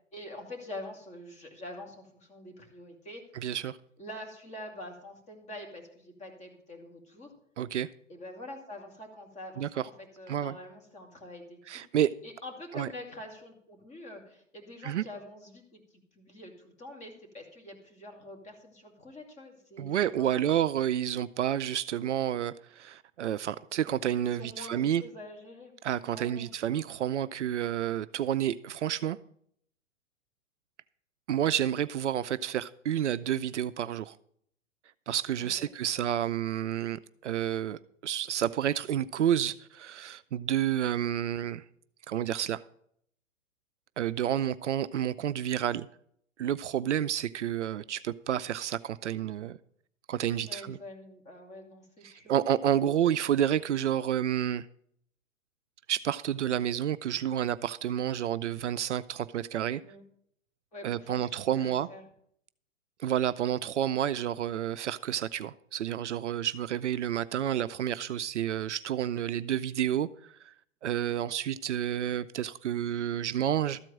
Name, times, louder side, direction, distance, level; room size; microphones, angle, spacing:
voice 1, 0.1-3.2 4.0-7.3 8.1-11.8 12.2-15.8 16.1-20.4 24.3-25.7 26.1-26.5 35.4-35.7 50.5-52.3 59.8-60.0 60.7-62.0, left 1 dB, 20° left, 2.4 m, -45 dB
voice 2, 3.3-3.8 7.6-7.9 9.6-9.9 10.3-10.6 11.7-12.1 12.7-12.9 14.8-15.0 19.8-25.0 25.8-29.2 31.3-34.2 35.1-41.6 42.1-42.6 44.0-45.9 46.4-49.6 50.1-50.8 52.0-54.7 55.9-59.8 60.8-61.9 63.0-70.5 70.8-73.8, right 10 dB, 65° right, 0.5 m, -30 dB
13.0 x 4.5 x 8.7 m
figure-of-eight pair, 110°, 38 cm